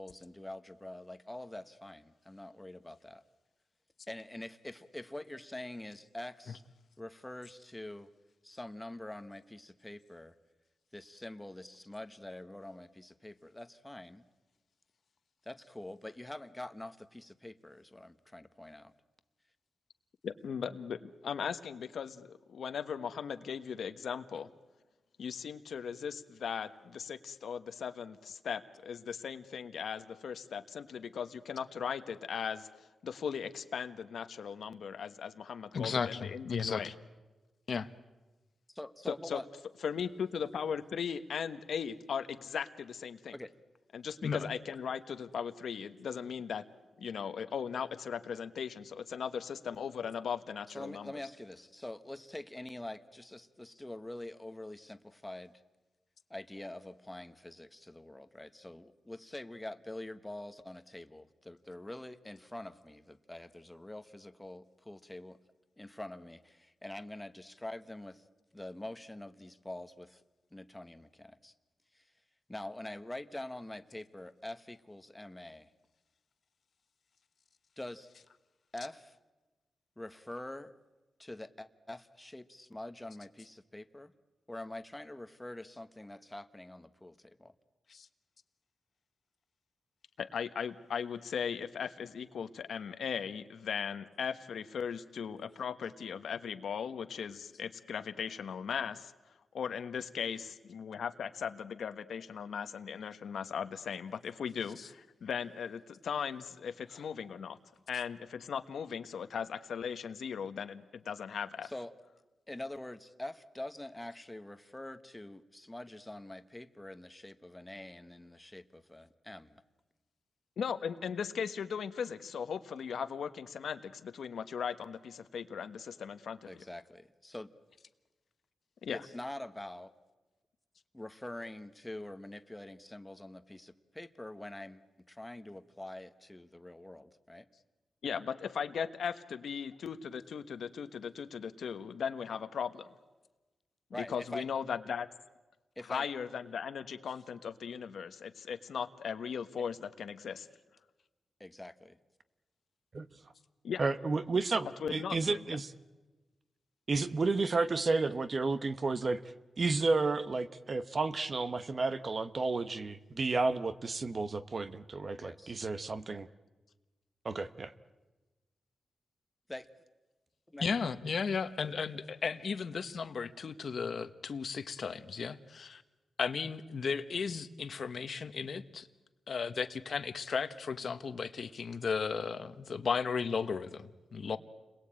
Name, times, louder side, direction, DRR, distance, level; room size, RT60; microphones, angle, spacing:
voice 1, 0.0-3.2 4.1-6.6 7.0-8.1 8.4-10.3 10.9-14.2 15.4-18.9 38.7-39.5 43.3-43.5 50.7-55.5 56.3-65.4 65.8-68.2 68.5-70.2 70.5-71.5 71.9-72.0 72.5-75.7 77.8-78.1 78.7-79.2 80.0-80.7 81.2-84.1 84.5-87.5 111.6-111.9 112.5-119.6 126.5-127.5 128.9-129.9 130.9-134.8 135.1-137.5 143.9-144.5 145.8-146.0 151.4-152.0 165.2-165.6 166.1-166.2 169.5-169.7 170.5-170.7, left 1 dB, 10° left, 10 dB, 1.2 m, -45 dB
voice 2, 20.2-24.5 25.2-32.7 33.0-36.9 39.1-39.4 39.8-43.3 43.9-46.6 47.0-51.1 90.2-99.1 99.5-107.6 107.9-111.7 120.6-126.5 128.8-129.0 138.0-142.9 144.0-145.1 145.9-150.5 153.6-153.8 154.8-155.4, left 7 dB, 80° left, 9 dB, 1.3 m, -38 dB
voice 3, 35.7-36.9 37.7-37.9 44.2-44.5 87.9-88.1 104.8-104.9 106.9-107.0 170.6-175.8 176.2-178.9 179.3-184.4, left 5 dB, 60° left, 11 dB, 1.2 m, -35 dB
voice 4, 153.8-155.7 156.9-159.2 159.6-166.3 167.2-167.7, right 3 dB, 40° right, 12 dB, 1.1 m, -32 dB
30.0 x 21.5 x 8.9 m, 1.1 s
wide cardioid pair, 125°, 0 cm